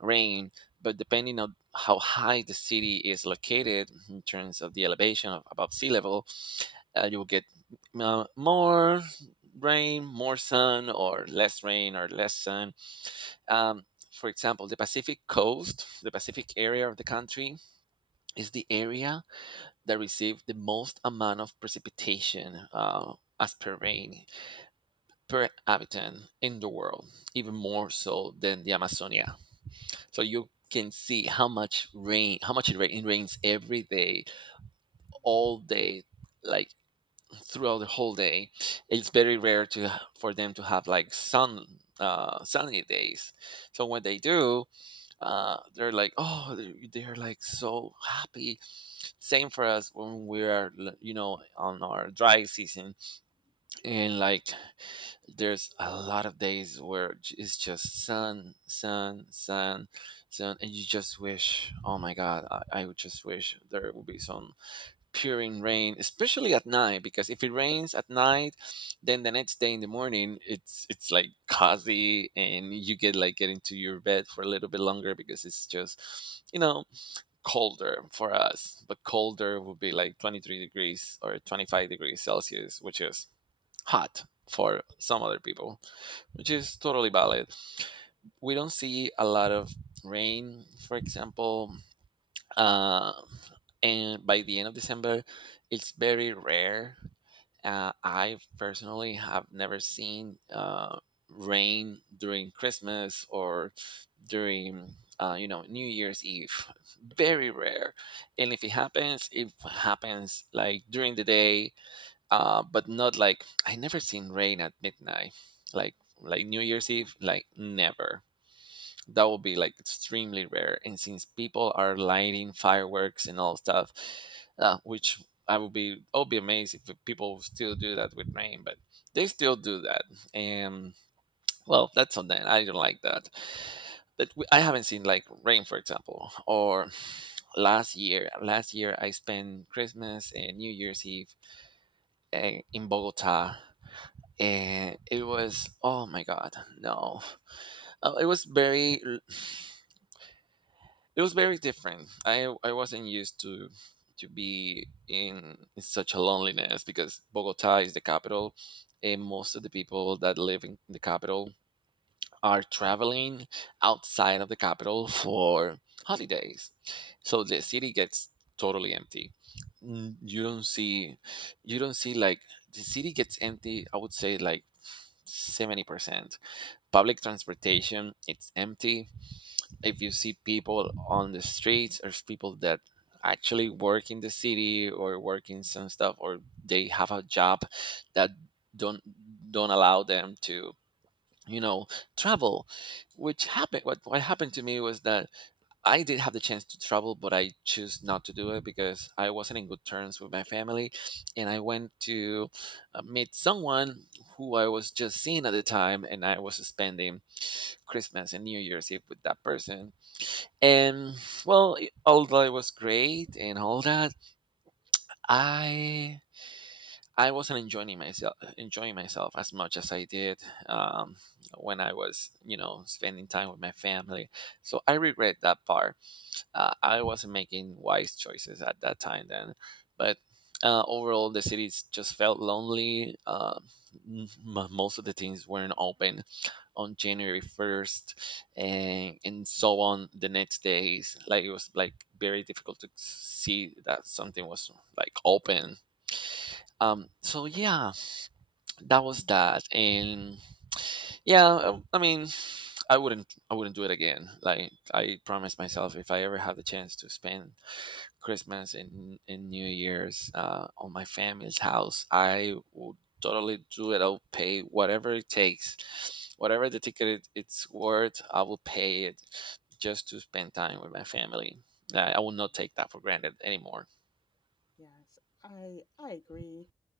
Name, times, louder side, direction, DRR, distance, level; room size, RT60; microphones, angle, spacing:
voice 1, 0.0-7.4 7.9-9.3 9.5-13.8 14.1-17.7 18.4-24.7 25.3-29.4 29.7-30.5 30.7-34.6 35.2-36.0 36.4-36.7 37.3-53.2 53.7-83.3 83.9-88.1 88.4-89.7 90.0-91.8 92.5-93.6 93.8-96.9 97.3-101.0 101.3-104.9 105.2-106.7 107.0-115.9 116.2-118.2 118.6-128.8 129.1-130.9 131.5-141.7 142.3-144.1 144.4-149.8 150.2-150.3 151.2-153.9 154.2-161.5 162.4-165.8 166.0-168.3 168.6-182.8 183.2-188.4 188.7-190.7 191.5-195.5 195.8-204.0 204.4-209.0 209.2-214.1 214.9-221.3 221.6-230.2 230.6-233.6 234.1-241.9 242.2-244.7 245.0-245.8 246.1-248.3 248.8-253.2 253.5-262.9 263.2-267.2 267.5-271.6 271.9-273.8, right 6 dB, 50° right, 0.4 m, -30 dB
voice 2, 274.8-276.7, left 3 dB, 35° left, 2.0 m, -49 dB
open air
wide cardioid pair, 125°, 11 cm